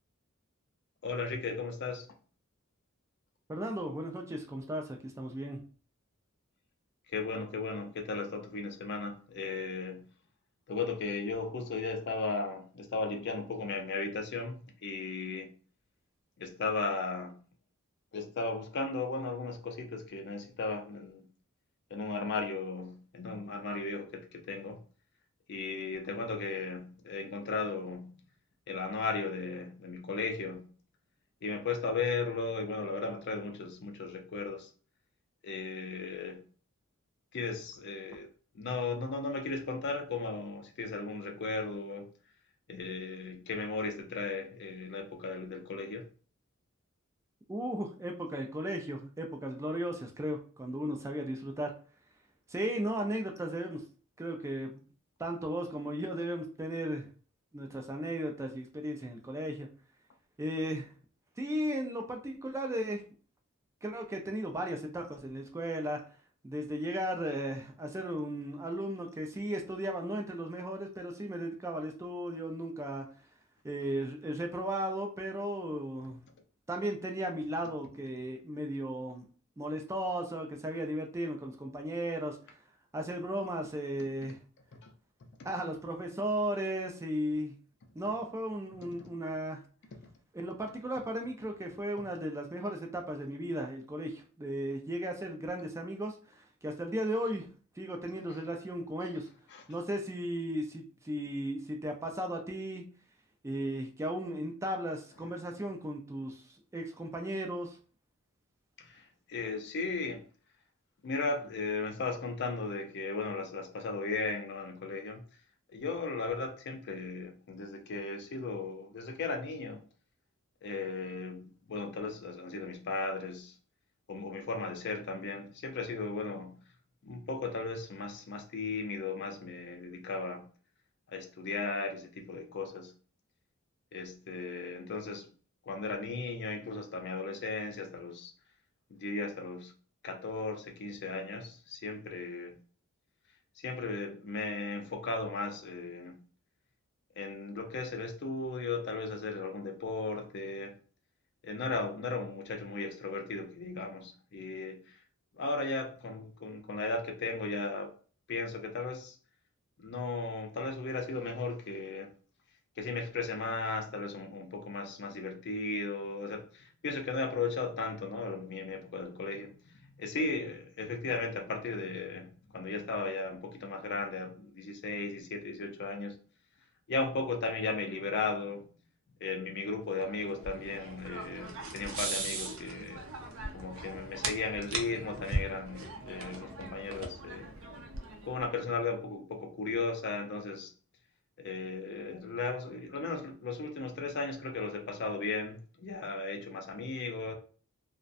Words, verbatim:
Hola Enrique, ¿cómo estás? Fernando, buenas noches, ¿cómo estás? Aquí estamos bien. Qué bueno, qué bueno. ¿Qué tal ha estado tu fin de semana? Eh, te cuento que yo justo hoy día estaba, estaba limpiando un poco mi, mi habitación y estaba, estaba buscando, bueno, algunas cositas que necesitaba en, en un armario, en un armario viejo que, que tengo. Y te cuento que he encontrado el anuario de, de mi colegio y me he puesto a verlo y bueno, la verdad me trae muchos, muchos recuerdos. Eh, tienes, eh, no, no, no, no me quieres contar como si tienes algún recuerdo, eh, qué memorias te trae eh, la época del, del colegio. Uh, época de colegio, épocas gloriosas, creo, cuando uno sabía disfrutar. Sí, no, anécdotas debemos, creo que tanto vos como yo debemos tener nuestras anécdotas y experiencias en el colegio. Eh, sí, en lo particular, eh, creo que he tenido varias etapas en la escuela, desde llegar eh, a ser un alumno que sí estudiaba, no entre los mejores, pero sí me dedicaba al estudio, nunca eh, he reprobado, pero también tenía mi lado que medio molestoso, que sabía divertirme con los compañeros, hacer bromas eh, a los profesores y no, fue un- un- una en lo particular para mí creo que fue una de las mejores etapas de mi vida, el colegio. De- llegué a ser grandes amigos que hasta el día de hoy sigo teniendo relación con ellos. No sé si, si, si, si te ha pasado a ti eh, que aún entablas conversación con tus ex compañeros. Eh, sí, mira, eh, me estabas contando de que, bueno, las has pasado bien, ¿no? En el colegio. Yo, la verdad, siempre, desde que he sido, desde que era niño, eh, bueno, tal vez han sido mis padres o, o mi forma de ser también. Siempre he sido, bueno, un poco tal vez más, más tímido, más me dedicaba a estudiar ese tipo de cosas. Este, entonces, cuando era niño, incluso hasta mi adolescencia, hasta los, diría hasta los catorce quince años, siempre, siempre me he enfocado más eh, en lo que es el estudio, tal vez hacer algún deporte. Eh, no era, no era un muchacho muy extrovertido, que digamos. Y ahora ya con, con- con la edad que tengo, ya pienso que tal vez no, tal vez hubiera sido mejor que, que sí me exprese más, tal vez un, un poco más, más divertido. O sea, pienso que no he aprovechado tanto, ¿no? Mi, mi época del colegio. Eh, sí, efectivamente, a partir de cuando ya estaba ya un poquito más grande, a dieciséis, diecisiete, dieciocho años, ya un poco también ya me he liberado. Eh, mi, mi grupo de amigos también, eh, tenía un par de amigos que como que me seguían el ritmo, también eran eh, unos compañeros eh, con una personalidad un poco, un poco curiosa, entonces eh, las- al menos los últimos tres años creo que los he pasado bien, ya he hecho más amigos,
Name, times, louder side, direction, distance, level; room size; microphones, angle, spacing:
voice 1, 1.0-2.1 7.1-10.1 10.7-15.5 16.4-17.3 18.1-21.3 21.9-24.8 25.5-28.1 28.7-30.7 31.4-34.7 35.4-36.4 37.3-38.3 38.5-42.1 42.7-46.0 84.8-84.9 99.5-99.6 108.8-110.3 111.0-115.2 115.7-119.8 120.6-123.5 124.1-126.6 127.0-130.4 131.1-132.9 133.9-135.3 135.7-138.3 138.9-139.7 140.0-142.6 143.6-146.2 147.2-150.7 151.4-154.8 155.3-157.9 158.3-159.2 159.8-162.1 162.8-172.3 172.5-176.2 176.9-178.6 179.2-183.0 183.5-187.5 188.2-190.7 191.4-197.4, left 3 dB, 55° left, 0.4 m, -36 dB
voice 2, 3.5-5.6 47.5-51.7 52.5-53.8 54.2-54.8 55.2-57.1 57.5-59.7 60.4-60.9 61.4-63.0 63.8-66.0 66.4-73.1 73.6-76.2 76.7-79.3 79.6-82.4 82.9-84.4 85.4-87.5 88.0-89.6 90.3-97.5 97.8-99.3 99.7-102.8 103.4-106.4 106.7-107.8, right 1 dB, 15° right, 0.3 m, -36 dB
sound 1, 180.0-188.5, right 2 dB, 65° right, 0.5 m, -39 dB
2.4 x 2.1 x 2.5 m
head